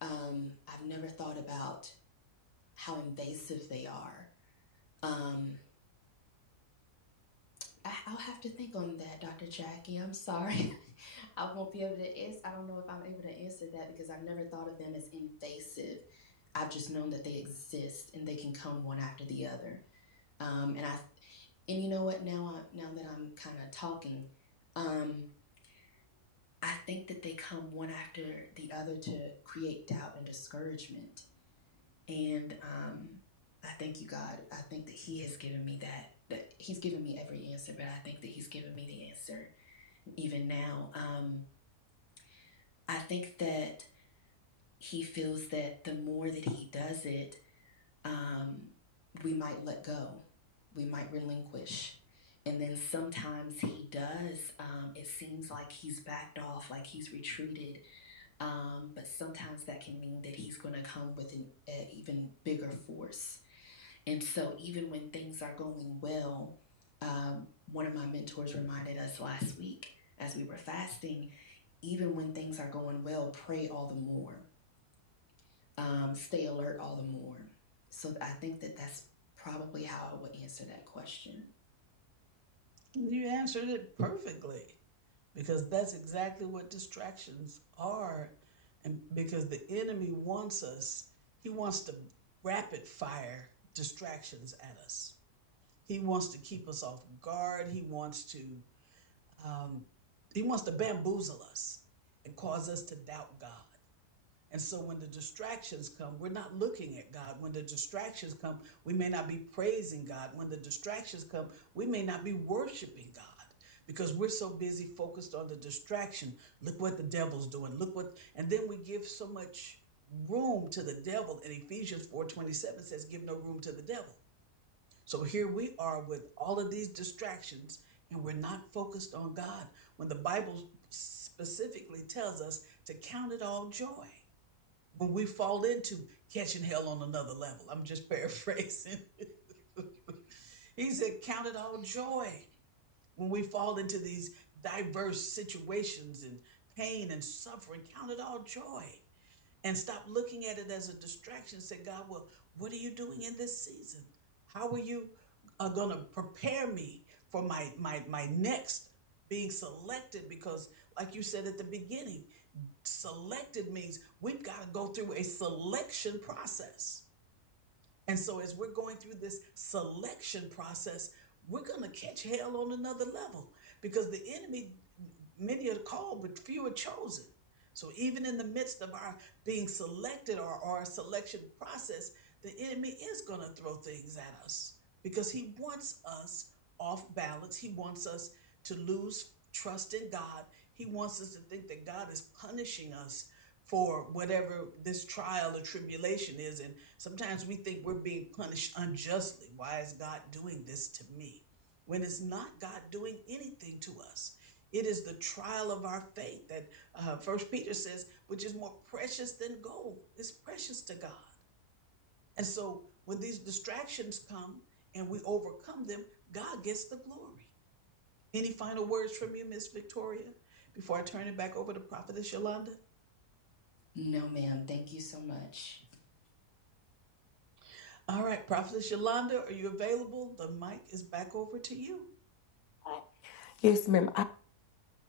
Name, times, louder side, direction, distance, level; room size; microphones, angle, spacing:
voice 1, 0.0-1.9 2.8-4.3 5.0-5.6 7.8-20.0 20.4-24.2 24.8-25.3 25.6-25.9 26.6-31.1 32.1-33.2 33.6-41.4 42.2-44.1 44.8-47.3 47.6-47.7 48.0-48.7 49.1-50.2 50.7-66.5 67.0-69.9 70.2-74.4 75.8-77.5 77.9-79.0 79.4-81.5 223.9-225.8, left 4 dB, 90° left, 2.0 m, -40 dB
voice 2, 82.9-84.6 85.3-88.3 88.8-91.0 91.4-92.1 92.4-93.5 93.7-95.1 95.9-98.6 99.4-99.8 100.3-101.8 102.2-103.6 104.5-119.7 120.1-124.1 125.1-127.8 128.1-130.6 130.9-134.2 134.9-136.0 136.3-139.0 139.8-139.9 140.3-142.5 143.2-149.0 149.6-152.2 152.6-154.1 154.5-155.1 155.6-157.0 157.3-158.8 159.3-167.0 168.1-177.3 177.7-184.7 185.0-186.4 186.8-188.3 188.6-189.2 189.5-201.4 201.9-211.3 212.4-212.8 213.1-214.6 214.9-217.3 218.3-222.8 227.6-232.0, right 5 dB, 65° right, 1.4 m, -39 dB
voice 3, 232.8-234.2, left 9 dB, 70° left, 1.1 m, -30 dB
7.2 x 6.7 x 3.0 m
omnidirectional pair, 1.7 m